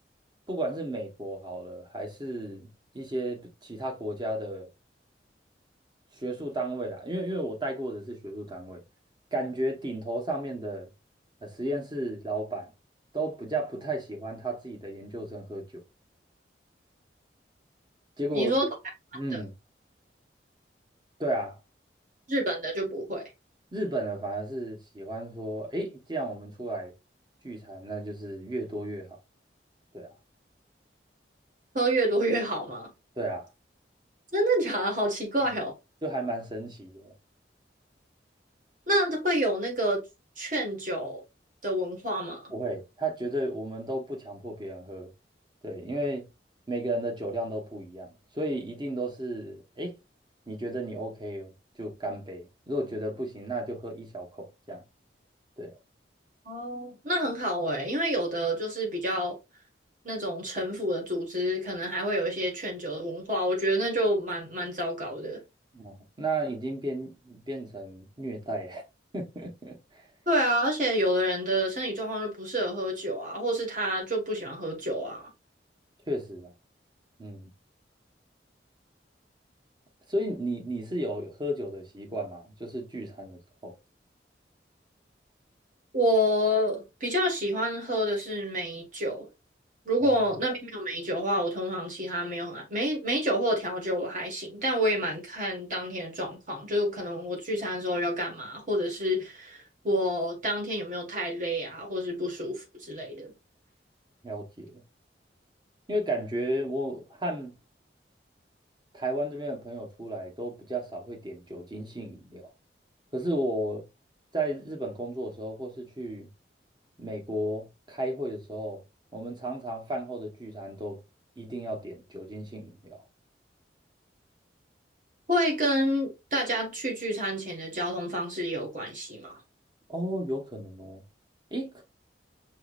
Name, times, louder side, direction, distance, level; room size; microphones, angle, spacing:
voice 1, 0.5-4.7 6.2-8.8 9.3-10.9 11.4-12.7 13.1-15.8 18.2-18.5 19.1-19.5 21.2-21.6 23.7-26.9 27.4-29.2 29.9-30.1 33.2-33.5 36.0-37.1 42.5-45.1 45.6-46.3 46.7-50.0 50.5-51.5 51.8-54.8 55.6-55.7 65.7-68.8 69.1-70.0 76.1-76.5 77.2-77.5 80.1-83.7 90.0-90.1 104.2-104.8 105.9-107.6 108.9-112.5 113.1-113.9 114.3-116.3 117.0-118.8 119.1-121.0 121.4-123.0 129.9-131.0 131.5-131.8, right 1 dB, 25° right, 1.0 m, -33 dB
voice 2, 18.3-18.7 19.3-19.4 22.3-23.3 31.7-32.9 34.3-35.7 38.9-40.0 40.4-41.2 41.6-42.4 56.5-59.4 60.0-65.4 70.3-75.3 85.9-89.3 89.9-103.3 125.3-129.4, equal, 45° right, 1.7 m, -28 dB
5.8 x 3.0 x 2.4 m
head